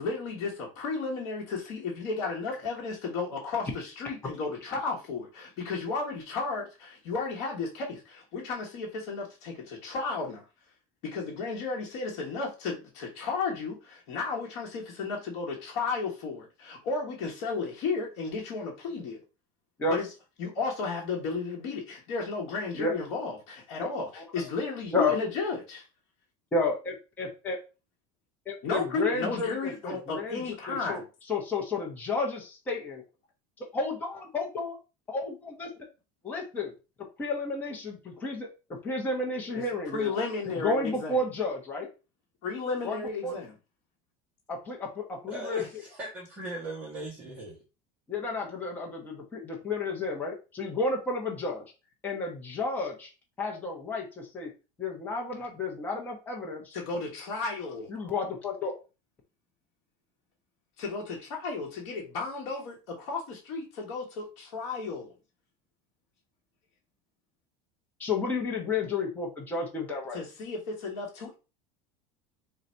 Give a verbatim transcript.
literally just a preliminary to see if they got enough evidence to go across the street and go to trial for it. Because you already charged, you already have this case. We're trying to see if it's enough to take it to trial now. Because the grand jury already said it's enough to, to charge you. Now we're trying to see if it's enough to go to trial for it. Or we can settle it here and get you on a plea deal. Yep. But it's, you also have the ability to beat it. There's no grand jury yep. involved at all. It's literally you no. and a judge. Yo, if if if, if no, grand no jury, jury of, of any kind. So, so so so the judge is stating. So hold on, hold on, hold on. Listen, listen. The prelimination, the pre-examination hearing, preliminary going exam. before a judge, right? Preliminary exam. I ple- I ple- I preliminary the prelimination hearing. Yeah, no, no, the, the, the, the, the preliminary exam, right? So you're going in front of a judge, and the judge has the right to say there's not enough, there's not enough evidence to go to trial. You can go out the front door. To go to trial, to get it bound over across the street, to go to trial. So what do you need a grand jury for if the judge gives that right? To see if it's enough to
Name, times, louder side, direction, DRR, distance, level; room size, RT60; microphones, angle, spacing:
voice 1, 0.0-10.4 11.0-19.2 19.9-20.1 20.4-25.8 28.6-31.0 39.5-39.6 39.9-41.2 42.4-43.5 56.7-57.9 60.8-65.1 70.1-71.3, left 4 dB, 50° left, -4 dB, 1.3 m, -33 dB
voice 2, 26.5-27.6 28.5-31.0 31.3-33.0 33.7-34.8 35.1-35.7 36.2-36.7 37.2-38.5 38.8-40.1 40.5-41.9 42.8-43.4 44.5-45.6 48.1-51.6 52.0-53.1 53.4-54.5 54.8-56.8 57.9-58.8 68.0-70.2, left 3 dB, 10° left, -1 dB, 0.8 m, -31 dB
voice 3, 45.3-47.6, right 1 dB, 10° right, -8 dB, 1.2 m, -38 dB
3.9 x 2.7 x 4.4 m, 0.30 s
cardioid pair, 180°, 14 cm